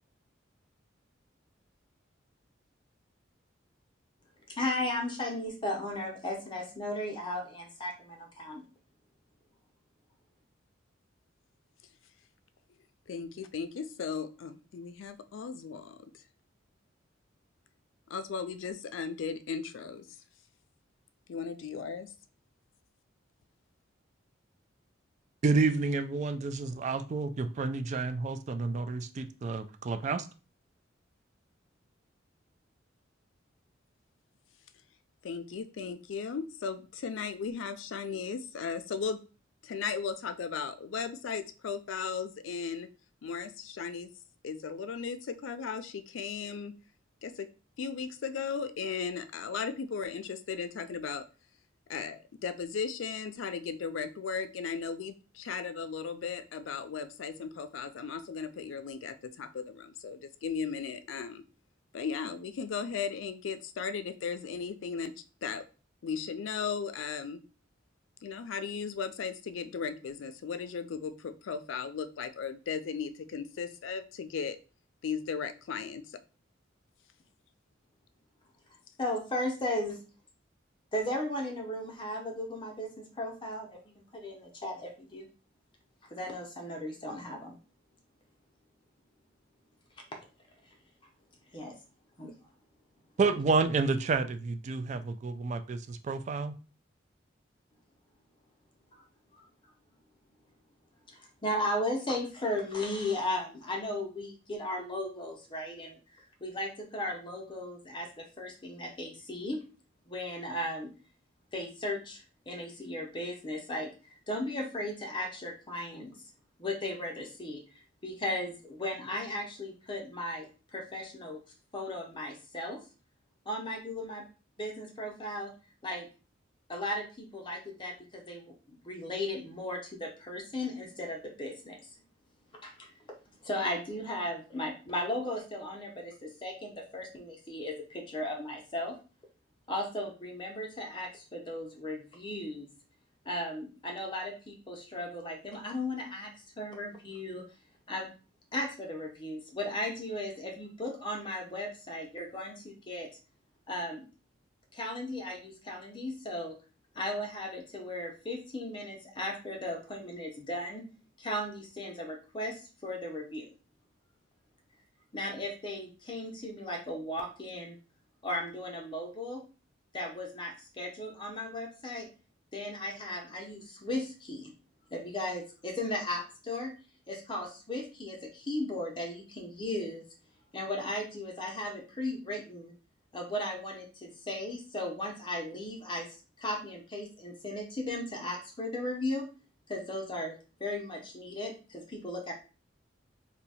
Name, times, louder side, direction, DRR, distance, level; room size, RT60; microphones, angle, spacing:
voice 1, 4.6-8.6 79.0-80.0 80.9-85.3 86.1-87.5 91.5-91.7 92.2-92.3 101.1-109.6 110.1-110.9 111.5-113.9 114.3-116.1 116.6-117.6 118.0-121.4 121.7-122.8 123.5-124.2 124.6-125.5 125.8-126.1 126.7-131.8 132.6-132.9 133.4-139.0 139.7-142.7 143.3-147.4 147.9-148.1 148.5-153.1 153.7-154.1 154.7-156.5 156.9-160.8 161.2-163.5 165.1-167.8 168.2-169.4 169.9-172.1 172.5-174.5 174.9-176.7 177.1-180.0 180.5-182.7 183.1-186.1 186.4-189.3 189.7-190.3 190.6-192.3, left 1 dB, 25° left, 2 dB, 0.6 m, -36 dB
voice 2, 13.1-16.0 18.1-20.1 21.3-22.1 35.2-39.2 39.6-42.9 43.2-44.1 44.4-46.7 47.2-47.5 47.8-51.2 51.9-61.4 61.9-65.1 65.4-65.6 66.0-67.4 68.2-74.6 75.0-76.2, left 6 dB, 85° left, 11 dB, 0.4 m, -36 dB
voice 3, 25.4-30.3 93.2-96.5, right 4 dB, 40° right, 10 dB, 0.3 m, -30 dB
2.8 x 2.2 x 4.1 m, 0.34 s
head